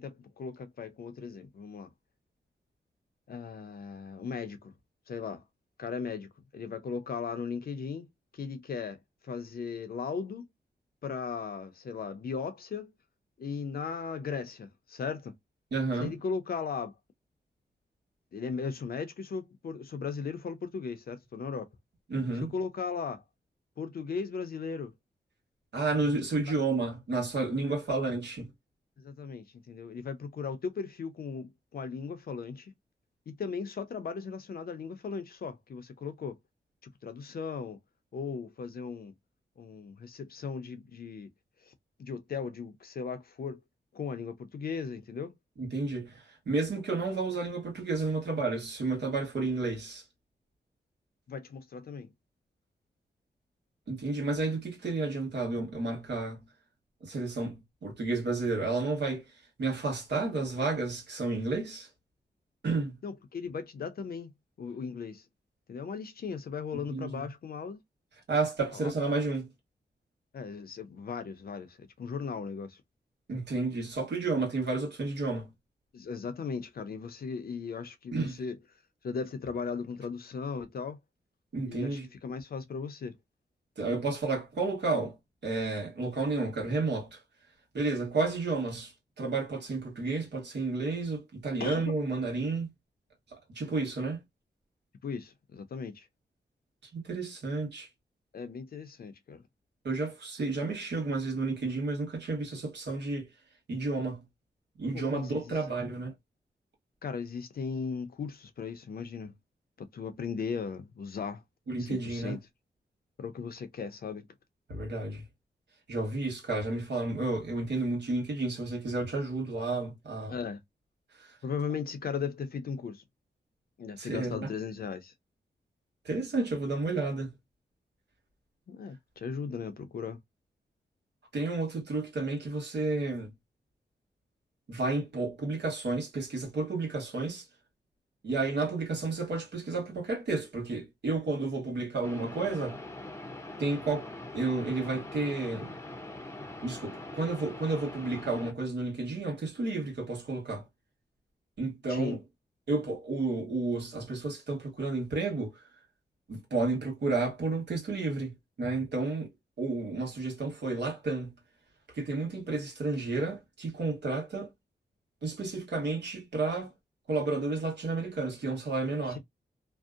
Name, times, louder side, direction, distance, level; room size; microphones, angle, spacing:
voice 1, 0.0-1.9 3.3-4.7 5.1-5.4 5.8-8.1 8.3-10.5 11.0-12.9 13.4-15.4 16.0-16.9 18.3-21.7 22.4-23.2 23.8-24.9 26.5-26.6 27.7-27.8 29.0-32.7 33.3-36.3 36.8-37.8 38.1-39.1 39.6-41.3 41.6-41.7 42.0-43.6 43.9-45.3 51.3-52.1 63.0-64.3 64.6-65.3 65.7-67.8 68.7-68.9 70.3-72.8 75.9-78.6 79.0-81.0 81.6-83.2 91.6-92.0 95.0-96.1 98.3-99.4 104.9-105.6 107.0-109.4 109.8-111.4 111.8-112.4 113.2-114.3 120.3-120.6 121.4-123.0 123.8-125.1 128.7-130.2 151.9-152.2 169.1-169.2, left 5 dB, 60° left, 0.5 m, -37 dB
voice 2, 15.7-16.2 22.1-22.5 25.7-28.5 45.6-50.0 53.9-56.4 57.0-59.2 59.6-61.9 62.6-63.0 66.7-67.3 68.3-69.5 73.3-75.5 78.1-78.4 81.5-82.1 83.8-85.2 85.4-87.2 87.7-88.9 89.2-92.7 93.5-94.2 96.9-97.9 99.8-103.3 103.7-104.2 104.8-106.1 111.7-112.4 114.7-115.2 115.9-120.3 124.0-124.5 126.0-127.3 131.3-133.3 134.7-137.4 138.2-142.8 143.6-144.1 144.3-145.7 146.6-150.6 151.6-152.2 152.7-155.6 156.3-159.3 159.6-161.3 161.9-164.5 165.2-166.7 167.1-169.2, right 3 dB, 80° right, 1.3 m, -31 dB
sound 1, 142.0-148.5, left 2 dB, 15° left, 0.6 m, -43 dB
2.6 x 2.0 x 2.4 m
cardioid pair, 70°, 17 cm